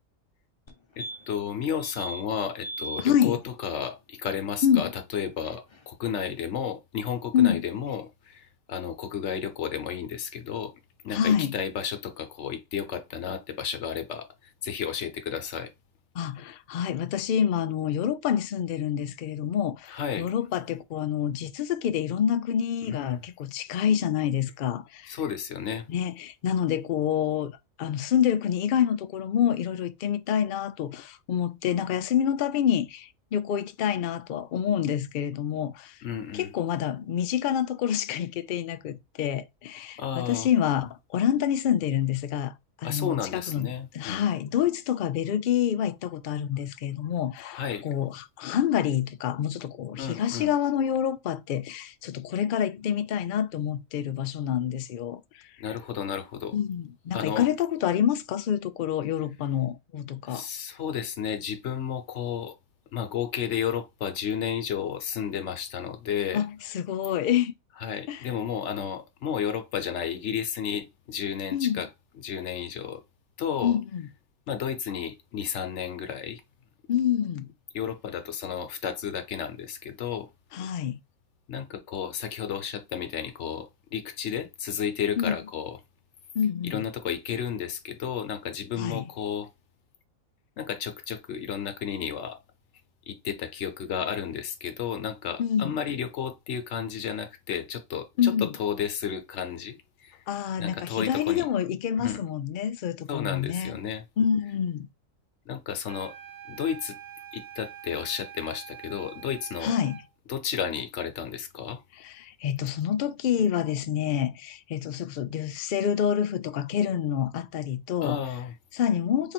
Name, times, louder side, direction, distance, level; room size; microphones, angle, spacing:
sound 1, 0.7-0.8 1.0-1.5 1.8-2.2 2.6-3.0 5.4-5.5 5.7-5.8, right 1 dB, 30° left, 0.6 m, -37 dB
voice 1, 1.0-10.7 11.0-15.7 19.9-20.3 22.8-23.2 25.1-25.9 36.0-36.5 40.0-40.5 42.8-44.3 47.5-47.9 50.0-50.5 55.6-56.6 57.1-57.5 60.3-62.6 62.9-66.4 67.8-71.9 72.2-73.0 73.4-73.8 74.5-76.4 77.7-80.3 81.5-85.8 86.6-89.5 90.6-92.4 93.1-100.2 100.6-101.4 102.0-102.2 103.1-104.0 105.5-106.1 106.5-107.0 107.3-109.7 110.3-111.8 118.0-118.5, left 8 dB, 60° left, 1.0 m, -32 dB
voice 2, 3.0-3.4 4.6-4.9 7.3-7.6 11.1-11.6 16.1-25.2 25.9-27.5 27.8-36.0 36.3-43.7 43.9-55.7 56.5-60.5 66.3-67.5 68.1-68.3 71.5-71.8 73.6-74.1 76.9-77.5 80.5-81.0 85.2-85.4 86.3-86.8 88.8-89.1 95.4-95.8 98.2-98.5 100.3-103.8 104.2-104.9 109.6-110.0 112.0-118.2 118.7-119.3, left 9 dB, 85° left, 0.4 m, -27 dB
sound 2, 105.8-110.1, right 10 dB, 50° right, 0.6 m, -45 dB
3.7 x 2.5 x 4.3 m
omnidirectional pair, 1.4 m